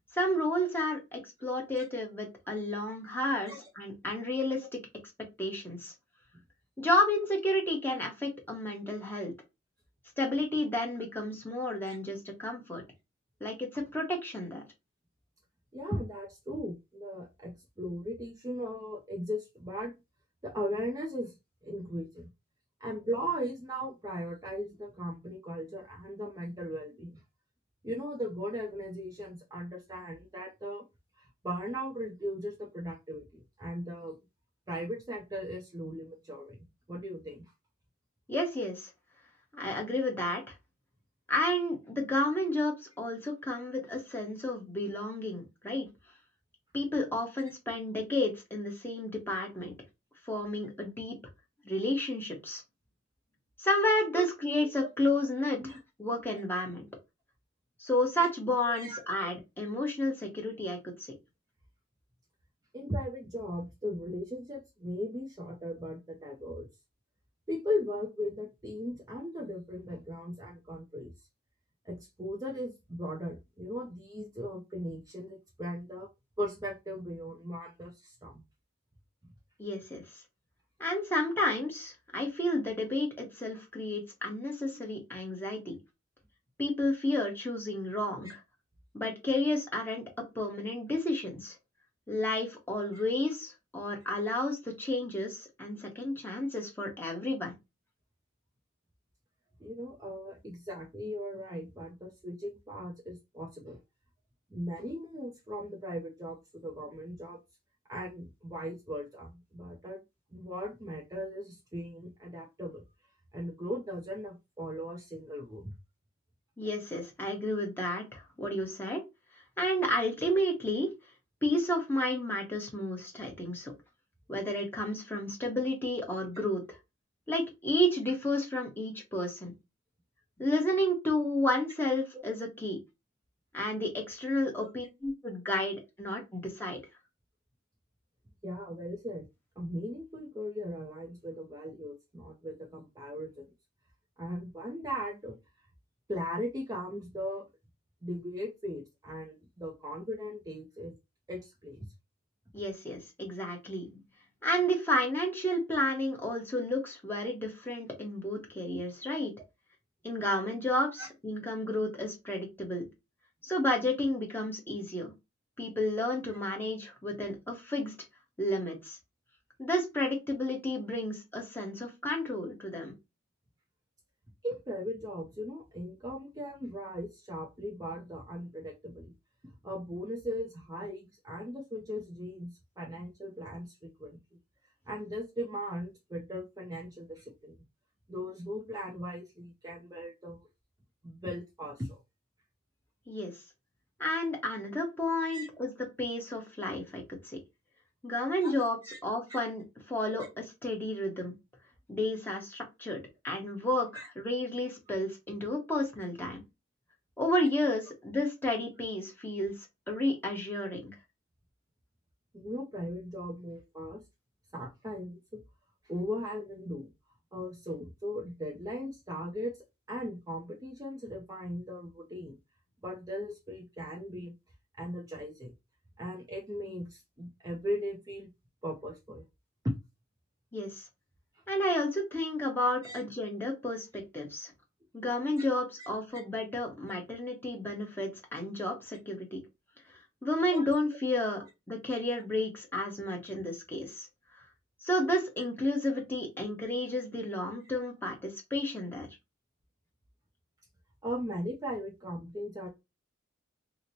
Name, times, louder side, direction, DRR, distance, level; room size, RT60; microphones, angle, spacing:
voice 1, 0.1-4.8 5.4-5.9 6.8-9.3 10.2-12.8 13.4-14.6 38.3-38.9 39.5-40.4 41.3-45.9 46.7-49.7 50.2-51.2 51.6-52.6 53.6-55.7 56.0-56.9 57.8-61.1 79.6-80.0 80.8-85.7 86.6-88.4 88.9-90.0 90.3-91.5 92.1-97.5 116.6-119.0 119.6-120.9 121.4-123.7 124.3-126.6 127.3-129.5 130.4-132.8 133.5-136.8 152.5-154.0 154.4-159.3 160.0-162.9 163.4-165.1 165.6-167.9 168.4-169.0 169.6-172.9 193.1-193.3 194.0-195.7 196.0-197.4 198.0-201.3 201.9-206.4 207.2-209.5 209.9-210.9 230.5-230.8 231.5-234.5 234.9-239.4 240.2-244.1 244.8-249.1, left 1 dB, 10° left, 0 dB, 0.9 m, -31 dB
voice 2, 15.7-19.9 20.4-21.4 21.6-22.3 22.8-27.1 27.8-30.8 31.2-34.2 34.7-36.6 36.9-37.4 54.1-54.3 55.6-55.8 58.8-59.0 62.7-66.7 67.5-71.1 71.9-76.1 76.4-78.4 88.2-88.3 92.9-93.0 99.6-103.8 104.5-107.4 107.9-110.0 110.3-112.8 113.3-115.7 134.6-134.7 138.4-139.3 139.6-143.5 144.2-145.4 146.1-147.5 148.0-150.9 151.3-151.9 161.0-161.1 174.4-179.1 179.6-184.2 184.9-187.5 188.1-190.4 191.0-192.0 195.2-195.5 198.4-198.5 198.8-199.0 199.3-199.4 203.9-204.1 212.3-214.0 214.5-215.4 215.8-216.9 217.3-219.5 219.9-222.4 222.8-224.3 224.8-225.5 226.0-228.3 228.6-229.2 229.6-229.7 232.8-233.0 236.1-236.2 240.5-240.7 251.0-252.7, equal, 15° right, -1 dB, 0.5 m, -38 dB
2.9 x 2.1 x 4.0 m, 0.23 s
head